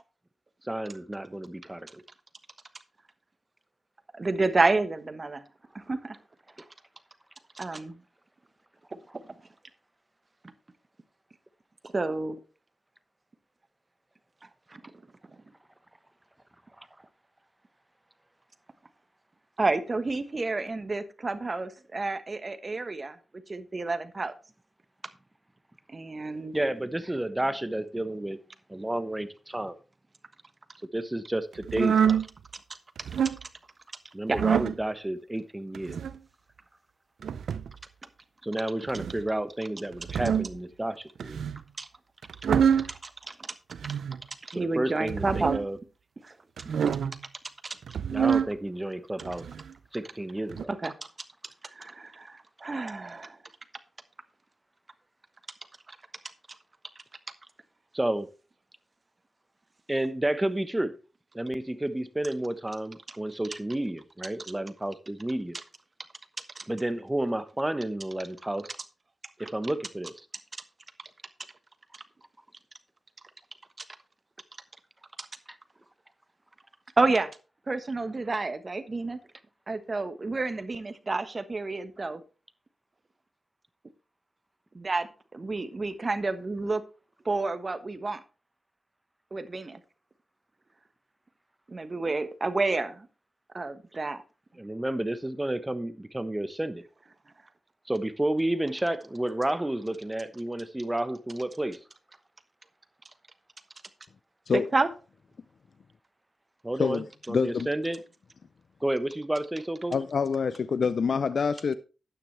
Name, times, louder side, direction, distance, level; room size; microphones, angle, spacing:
voice 1, 0.6-2.0 16.8-16.9 26.5-28.4 28.7-29.7 30.9-32.2 34.1-36.0 38.4-41.4 44.5-45.8 48.1-49.4 49.9-50.7 57.9-58.3 59.9-60.9 61.3-65.6 66.7-68.7 69.4-70.1 94.6-96.8 97.9-101.8 106.6-107.0 107.3-108.0 108.8-109.9, right 1 dB, 15° right, 1.2 m, -31 dB
voice 2, 4.1-5.4 5.7-6.2 7.5-8.0 11.8-12.4 14.7-14.8 19.6-23.2 23.5-24.3 25.9-26.6 33.4-33.5 34.3-34.4 41.8-41.9 42.8-43.5 43.8-43.9 44.4-45.6 46.2-46.3 47.6-47.8 50.7-50.9 51.7-53.4 55.9-56.0 63.1-63.2 66.5-66.7 77.0-77.3 77.7-79.2 79.7-82.2 84.7-86.8 87.2-88.2 89.3-89.8 91.7-93.1 93.5-94.2 104.5-104.9, right 3 dB, 45° right, 1.3 m, -30 dB
sound 1, 31.6-32.3 33.0-33.4 34.3-34.8 35.7-36.2 37.2-37.7 38.8-39.2 39.9-40.6 41.2-41.6 42.2-42.9 43.7-44.2 45.1-45.7 46.6-47.2 47.8-48.5 49.2-49.7 50.5-50.6, right 7 dB, 85° right, 0.5 m, -26 dB
voice 3, 106.8-107.7 109.9-111.8, left 5 dB, 70° left, 0.5 m, -26 dB
11.5 x 9.3 x 3.3 m
cardioid pair, 45°, 0 cm